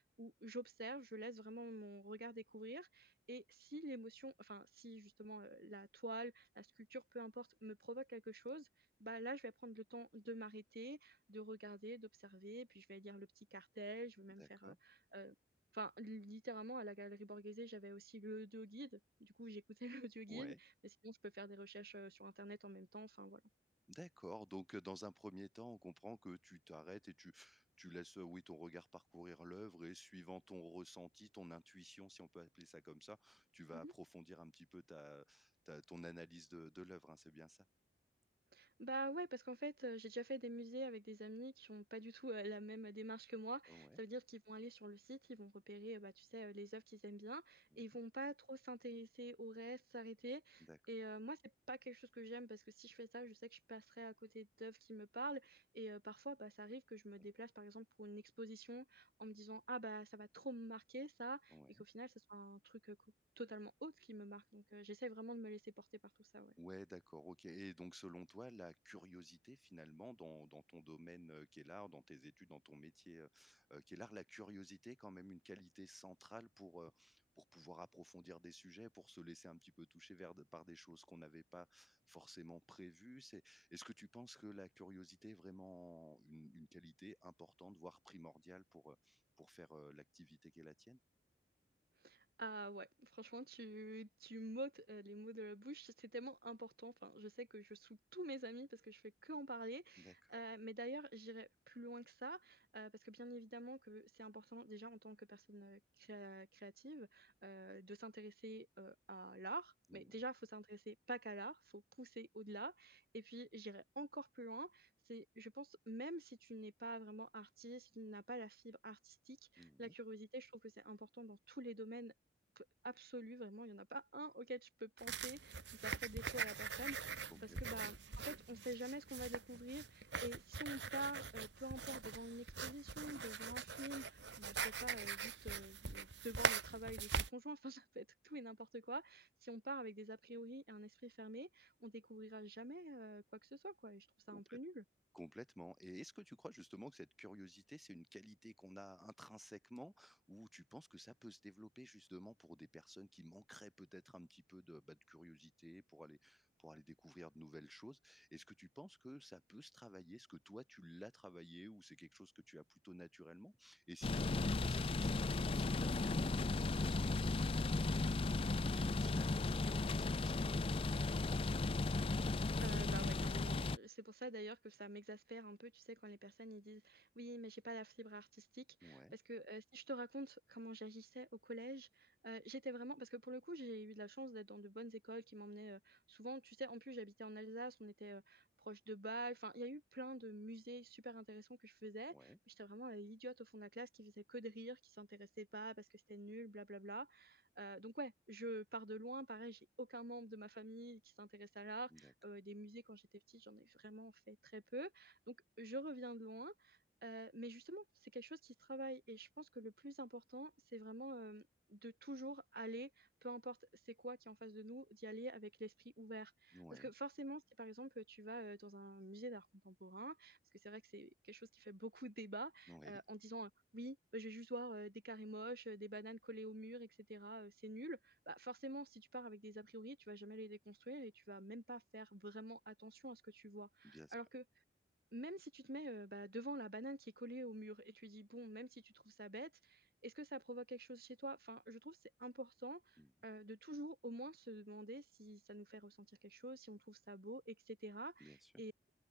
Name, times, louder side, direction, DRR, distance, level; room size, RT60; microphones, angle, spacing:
voice 1, 0.2-8.7 9.0-15.3 15.7-20.7 21.0-23.4 33.7-33.9 38.5-51.4 51.7-63.0 63.4-65.9 66.2-66.5 92.0-122.1 122.6-144.8 165.4-165.5 172.6-203.0 203.3-211.4 211.7-213.6 213.9-234.4 235.1-248.7, right 1 dB, 55° right, 6.0 m, -48 dB
voice 2, 14.4-14.8 20.3-20.6 23.9-37.6 43.7-44.0 47.7-47.8 50.7-50.8 61.5-61.7 66.6-91.0 100.0-100.4 109.9-110.2 119.6-119.9 127.3-127.8 144.3-144.6 145.1-171.1 178.8-179.1 192.1-192.4 201.9-202.1 216.5-216.9 222.7-222.9 233.8-234.1 243.0-243.1 248.2-248.5, equal, ahead, 3.5 m, -55 dB
sound 1, 125.0-137.3, right 5 dB, 85° right, 2.0 m, -43 dB
sound 2, 164.0-173.8, left 3 dB, 30° left, 0.4 m, -36 dB
open air
head